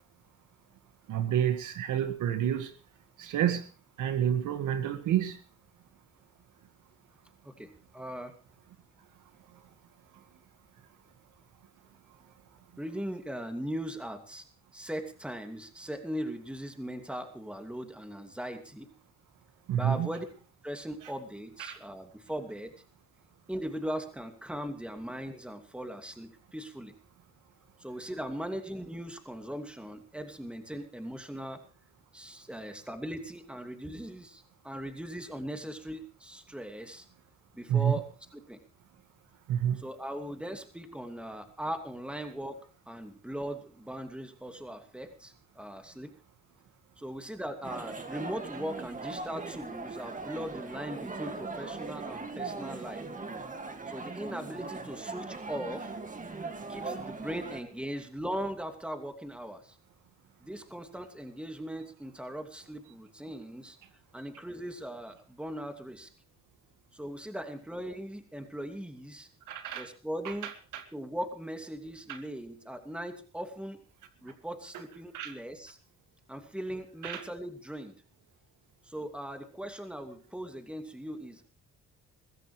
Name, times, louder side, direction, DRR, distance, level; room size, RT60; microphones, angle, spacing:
voice 1, 1.1-2.7 3.2-3.7 4.0-5.4 9.5-9.6 19.7-20.1 21.6-21.8 37.7-38.0 39.5-39.8 69.5-69.9 70.2-70.8 72.1-72.2 75.1-75.3 77.0-77.2, right 10 dB, 85° right, 8 dB, 2.0 m, -29 dB
voice 2, 7.4-8.3 12.8-14.4 14.7-18.9 19.7-20.2 20.6-22.8 23.5-26.9 27.8-31.6 32.1-37.1 37.5-38.1 38.3-38.6 39.8-42.6 42.9-46.1 47.0-53.1 53.9-55.9 56.7-59.8 60.4-63.8 64.1-66.1 66.9-69.3 69.7-70.5 70.9-73.8 74.2-75.8 76.3-78.0 78.8-81.5, equal, 5° right, 6 dB, 2.7 m, -39 dB
sound 1, 47.6-57.6, right 3 dB, 25° right, 2.3 m, -40 dB
22.0 x 15.0 x 3.4 m, 0.34 s
cardioid pair, 90°, 30 cm